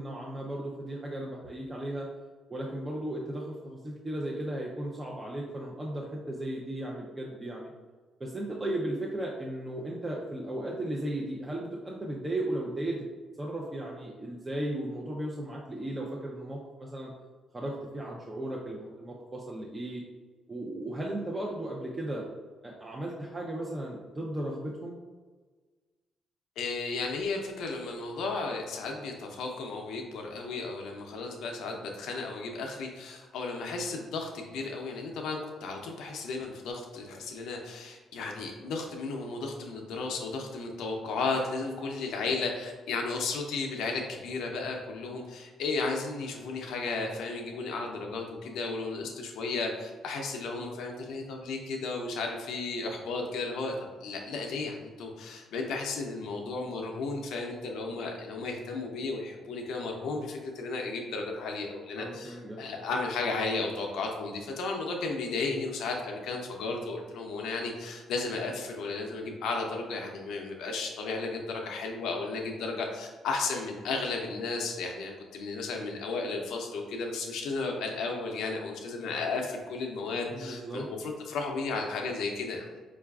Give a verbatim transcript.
نوعًا ما برضه، فدي حاجة أنا باحييك عليها، ولكن برضه التدخُّل في تفاصيل كتيرة زي كده هيكون صعب عليك، فأنا مقدّر حتّة زي دي يعني بجد يعني. بس أنت طيب الفكرة إنه أنت في الأوقات اللي زي دي، هل بتبقى أنت متضايق ولو متضايق تتصرّف يعني إزاي والموضوع بيوصل معاك لإيه؟ لو فاكر إنه موقف مثلًا خرجت فيه عن شعورك الم الموقف وصل لإيه؟ و وهل أنت برضه قبل كده أ عملت حاجة مثلًا ضد رغبتهم؟ آآ يعني هي الفكرة لمّا الموضوع ساعات بيتفاقم أو بيكبر أوي أو لمّا خلاص بقى ساعات باتخنق أو أجيب آخري أو لمّا أحس بضغط كبير أوي، يعني أنا طبعًا كنت على طول باحس دايمًا في ضغط، باحس إن أنا يعني ضغط منهم وضغط من الدراسة وضغط من التوقعات، لازم كل العيلة يعني أسرتي بالعيلة الكبيرة بقى كلّهم آآ عايزين يشوفوني حاجة فاهم، يجيبوا لي أعلى درجات وكده، ولو نقصت شوية أحس اللي هم فاهم أنت ليه طب ليه كده ومش عارف إيه، إحباط كده اللي هو طب لأ، لأ ليه يعني أنتم بقيت باحس إن الموضوع مرهون فاهم أنت، اللي هم اللي هم يهتموا بيّا ويحبوني كده مرهون بفكرة إن أنا أجيب درجات عالية أو إن أنا آه فهمتك. آآ أعمل حاجة عالية وتوقعاتهم دي، فطبعًا الموضوع كان بيضايقني وساعات قبل كده انفجرت وقُلت لهم: "هو أنا يعني لازم أقفّل والّا لازم أجيب أعلى درجة؟ يعني ما ما يبقاش طبيعي إن أنا أجيب درجة حلوة أو إن أنا أجيب درجة أحسن من أغلب الناس، يعني أنا كنت من مثلًا من أوائل الفصل وكده، بس مش لازم أبقى الأول يعني أو مش لازم أقفّل كل المواد، بالضبط. فالمفروض تفرحوا بيّا على حاجة زي كده يعني."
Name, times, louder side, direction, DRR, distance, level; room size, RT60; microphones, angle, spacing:
voice 1, 0.0-2.1 2.5-7.7 8.2-13.0 13.4-17.1 17.5-20.0 20.5-22.2 22.6-25.0 62.0-62.9 80.3-80.9, right 1 dB, 25° right, -3 dB, 0.5 m, -36 dB
voice 2, 26.6-82.8, left 3 dB, 80° left, 1 dB, 0.5 m, -34 dB
4.6 x 2.3 x 2.3 m, 1.4 s
cardioid pair, 90°, 0 cm